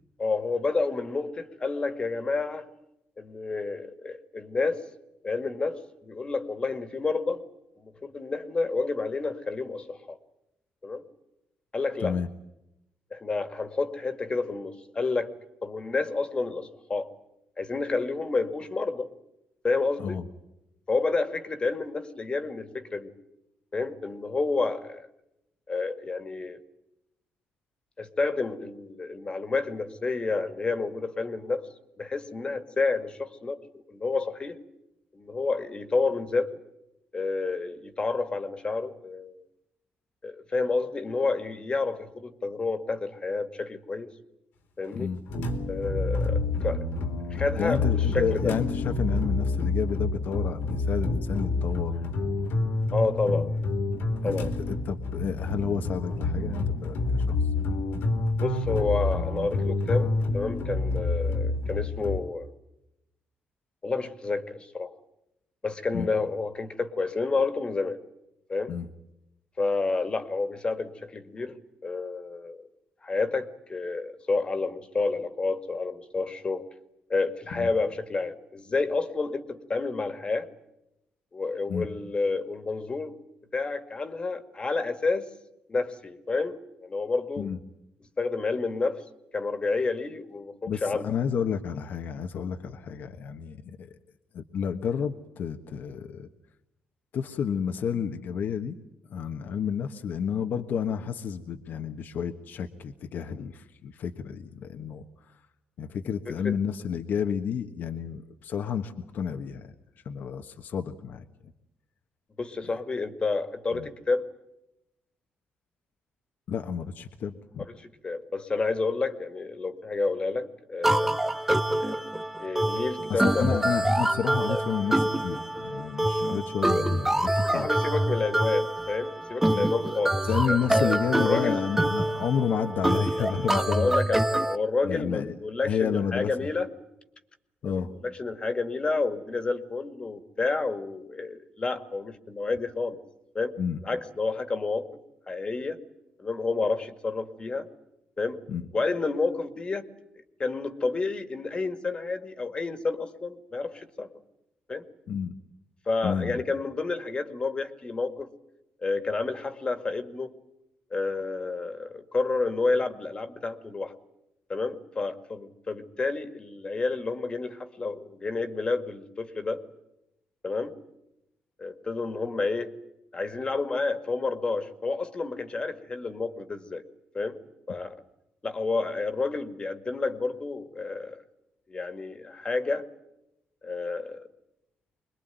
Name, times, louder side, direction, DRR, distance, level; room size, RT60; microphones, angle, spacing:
voice 1, 0.2-2.7 3.2-4.8 5.2-7.4 7.8-10.2 10.8-11.0 11.7-12.2 13.1-15.3 15.6-17.1 17.6-19.1 19.6-20.2 20.9-23.1 23.7-25.1 25.7-26.6 28.0-31.7 32.0-33.6 33.9-34.6 35.1-36.6 37.1-39.5 40.2-44.1 44.8-45.1 45.7-47.0 47.3-47.9 48.1-48.5 52.9-53.5 54.2-54.5 58.4-62.5 63.8-64.9 65.6-68.0 68.5-68.7 69.6-71.6 71.8-72.7 73.0-76.6 77.1-80.5 81.3-83.1 83.5-85.3 85.7-87.5 88.2-89.0 89.3-91.0 106.4-106.5 112.4-114.3 118.0-121.2 121.8-122.0 122.4-123.6 127.4-130.2 130.5-130.6 131.2-131.6 133.5-136.7 137.6-143.0 143.3-143.5 143.8-144.9 145.3-145.8 146.2-147.7 148.2-148.4 148.7-149.9 150.4-154.1 154.7-154.9 155.9-158.3 158.8-160.3 160.9-163.9 164.5-169.6 170.4-170.7 171.6-172.7 173.1-176.8 177.1-177.4 177.7-178.0 178.4-181.2 181.7-182.9 183.6-184.3, left 3 dB, 30° left, 9 dB, 2.1 m, -29 dB
sound 1, 45.3-62.2, left 3 dB, 85° left, 3.2 m, -28 dB
voice 2, 47.6-52.5 53.3-53.5 54.2-57.4 65.9-66.1 68.7-68.9 77.5-77.7 81.7-81.9 87.4-87.6 90.7-93.9 94.3-96.3 97.1-98.8 99.1-105.4 105.8-109.7 110.0-111.5 113.7-113.9 116.5-117.6 123.1-127.7 129.4-129.7 130.2-133.9 134.8-135.3 135.6-136.3 137.6-137.9 143.6-143.8 148.5-148.7 155.1-155.3 156.0-156.4, left 7 dB, 65° left, 6 dB, 1.4 m, -31 dB
sound 2, 120.8-134.6, right 1 dB, 10° right, 0.9 m, -26 dB
25.5 x 21.5 x 9.3 m, 0.87 s
cardioid pair, 100°, 3 cm